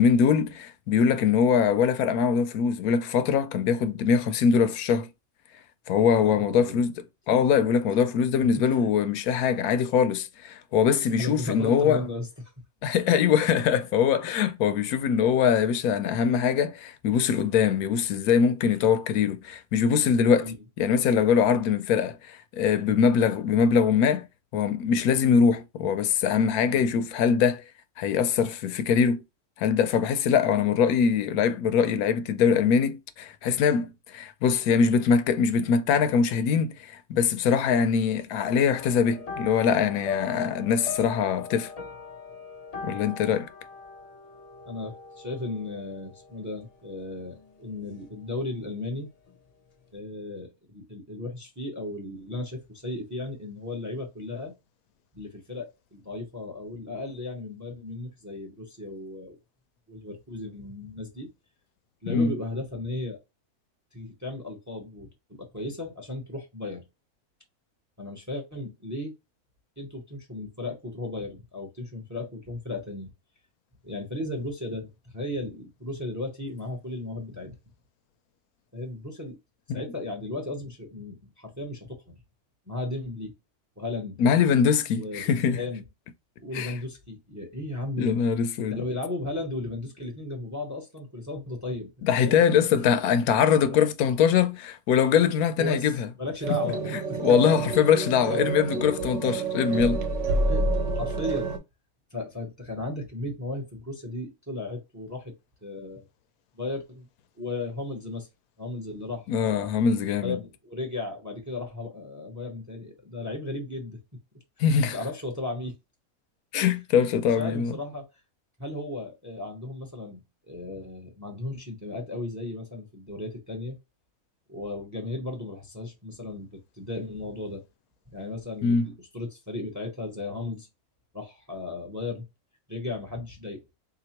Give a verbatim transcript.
من دول بيقول لك ان هو ولا فرق معاه موضوع الفلوس، بيقول لك في فتره كان بياخد مية وخمسين دولار في الشهر. فهو هو موضوع الفلوس ده، اه والله بيقول لك موضوع الفلوس ده بالنسبه له مش اي حاجه، عادي خالص. هو بس بيشوف ان قربت هو منه يا اسطى. ايوه. فهو هو بيشوف ان هو يا باشا، انا اهم حاجه بيبص لقدام، بيبص ازاي ممكن يطور كاريره، مش بيبص لدلوقتي. يعني مثلا لو جاله عرض من فرقه آه، بمبلغ بمبلغ ما، هو مش لازم يروح، هو بس اهم حاجه يشوف هل ده هيأثر في, في كاريره، هل ده. فبحس لا، وانا من رأيي لعيب، من رأيي لعيبه الدوري الألماني، بحس انها، بص هي مش بتمك... مش بتمتعنا كمشاهدين، بس بصراحه يعني عقليه يحتذى به، اللي هو لا يعني الناس الصراحه بتفهم. ولا انت رأيك؟ انا شايف ان آه، اسمه ده آه، ان الدوري الالماني آه، ال- الوحش فيه او اللي انا شايفه سيء فيه، يعني ان هو اللعيبه كلها اللي في الفرق الضعيفه او الاقل يعني من بايرن ميونخ زي بروسيا و- وليفركوزن والناس دي، اللعيبه مم. بيبقى هدفها ان هي ت- تعمل القاب وتبقى كويسه عشان تروح بايرن. فانا مش فاهم ليه انتوا بتمشوا من فرقكم وتروحوا بايرن، او بتمشوا من فرقكم وتروحوا فرقه تانيه. يعني فريق زي بروسيا ده، تخيل بروسيا دلوقتي معاها كل المواهب بتاعتها، فاهم؟ بروسيا ساعتها يعني دلوقتي قصدي مش حرفيا مش هتقهر، معاها ديمبلي وهالاند مع ليفاندوسكي. وبلينغهام وليفاندوسكي. يا ايه يا عم يا ده؟ نهار ده لو اسود. يلعبوا بهالاند وليفاندوسكي الاثنين جنب بعض اصلا كل سنه وانت طيب، ده انت حيتان فاهم؟ لسه، انت انت عرض الكرة في ال تمنتاشر، ولو جلت من واحد تاني وبس هيجيبها. مالكش دعوه. والله حرفيا مالكش دعوة، ارمي يا ابني الكرة في ال تمنتاشر، ارمي يلا. إيه، حرفيا. ف- فانت كان عندك كميه مواهب في بروسيا دي طلعت وراحت آه، بايرن. وهاملز مثلا، هاملز اللي راح اه آه، هاملز بايرن جامد. ورجع وبعد كده راح آه، بايرن تاني، ده لعيب غريب جدا. متعرفش هو تبع مين. تعرفش مش طبعا عارف مين. بصراحة. هل هو آه، عندهم مثلا آه، ما عندهمش انتماءات قوي زي مثلا في الدوريات التانية، والجماهير برضو ما بحسهاش مثلا بتتضايق من الموضوع ده. يعني مثلا مم. أسطورة الفريق بتاعتها زي هاملز راح آه، بايرن، رجع ما حدش ضايقه.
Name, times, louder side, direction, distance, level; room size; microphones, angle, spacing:
voice 1, 0.0-5.1 5.9-6.9 7.3-12.0 12.8-20.5 20.8-24.3 24.5-27.6 28.0-29.2 29.6-41.7 42.8-43.5 62.1-62.3 79.7-79.8 84.2-85.6 86.5-86.7 88.0-88.8 92.0-96.1 97.2-100.0 109.3-110.4 114.6-115.0 116.5-117.8 128.6-128.9, left 7 dB, 80° left, 1.1 m, -23 dB
voice 2, 6.2-6.8 7.6-7.7 7.9-8.0 8.4-8.8 11.1-12.3 13.0-13.2 20.4-20.5 42.8-43.0 44.7-49.1 49.9-54.5 55.1-59.4 59.9-61.3 62.0-63.2 63.9-66.8 68.0-69.1 69.8-73.1 73.8-77.5 78.7-79.4 79.7-82.1 82.7-83.3 83.8-84.2 84.9-85.2 85.5-85.8 86.4-88.2 88.7-92.4 93.6-93.7 95.6-95.9 96.2-97.6 98.3-98.5 100.4-101.5 102.1-105.3 105.6-106.0 106.6-107.1 107.4-108.3 108.6-109.7 110.2-114.0 114.9-115.7 117.4-118.1 118.6-123.8 124.5-127.6 128.1-130.7 131.1-132.2 132.7-133.6, left 2 dB, 15° right, 0.7 m, -35 dB
sound 1, 38.7-48.3 48.5-48.9 49.3-49.4, left 4 dB, 60° left, 0.4 m, -40 dB
sound 2, 96.4-101.6, right 3 dB, 60° right, 1.0 m, -28 dB
3.7 x 2.9 x 2.8 m
omnidirectional pair, 1.5 m